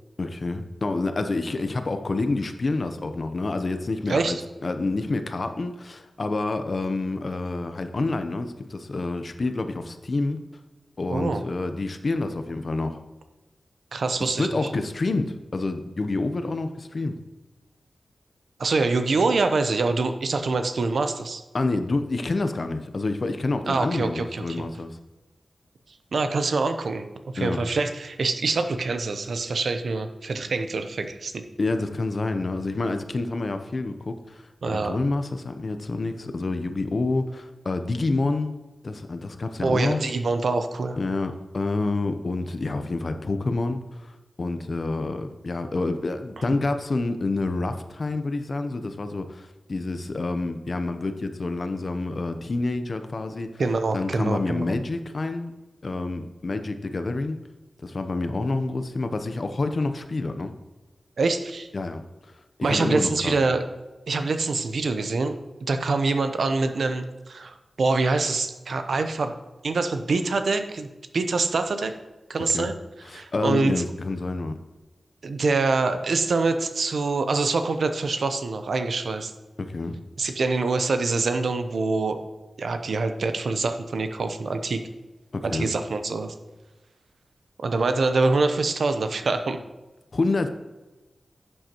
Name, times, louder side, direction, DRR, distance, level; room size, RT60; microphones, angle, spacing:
voice 1, 0.2-10.4 11.0-13.0 14.3-17.1 21.5-25.0 27.4-27.6 31.6-38.5 38.8-40.0 41.0-53.6 53.9-55.5 55.8-57.4 57.8-60.5 61.7-62.3 62.6-63.4 72.5-72.7 73.1-74.6 79.6-80.0 85.3-85.7 90.1-90.5, left 3 dB, 45° left, 8 dB, 0.7 m, -28 dB
voice 2, 11.1-11.4 13.9-14.6 18.6-21.4 23.7-24.6 26.1-27.0 27.3-31.4 34.6-35.0 39.6-41.0 53.6-54.7 61.2-61.7 62.6-63.7 64.1-70.9 71.1-71.9 72.3-72.7 73.1-73.7 75.2-79.3 80.2-82.2 82.6-84.8 85.4-86.3 87.6-89.6, right 3 dB, 75° right, 8 dB, 0.7 m, -25 dB
11.0 x 7.7 x 3.0 m, 1.1 s
wide cardioid pair, 115°, 0 cm